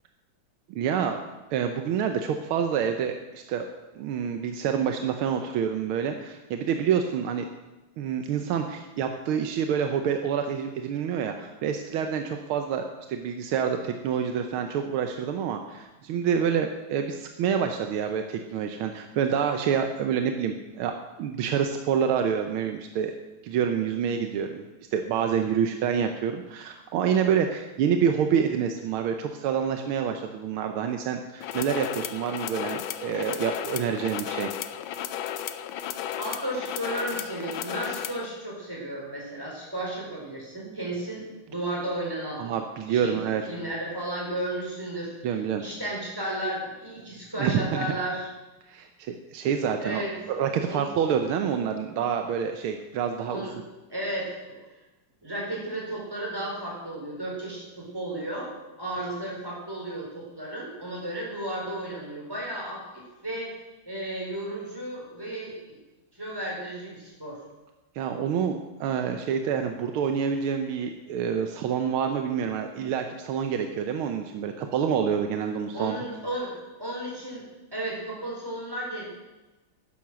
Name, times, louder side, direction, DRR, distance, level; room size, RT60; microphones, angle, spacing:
voice 1, 0.7-1.2 1.5-3.7 4.0-7.5 8.0-23.1 23.4-24.6 24.9-34.5 42.4-43.4 45.2-45.7 47.4-47.9 48.7-50.0 50.3-53.5 68.0-76.0, right 7 dB, 90° right, 6 dB, 1.7 m, -27 dB
sound 1, 31.4-38.3, left 10 dB, 80° left, 1.5 m, -34 dB
voice 2, 36.2-42.5 42.9-45.1 45.6-48.3 49.8-50.1 50.6-50.9 53.3-53.5 53.9-54.6 55.2-58.5 58.8-63.5 63.9-65.8 66.1-67.4 75.7-79.0, right 1 dB, 10° right, -3 dB, 4.5 m, -34 dB
11.5 x 10.5 x 6.2 m, 1.1 s
omnidirectional pair, 2.3 m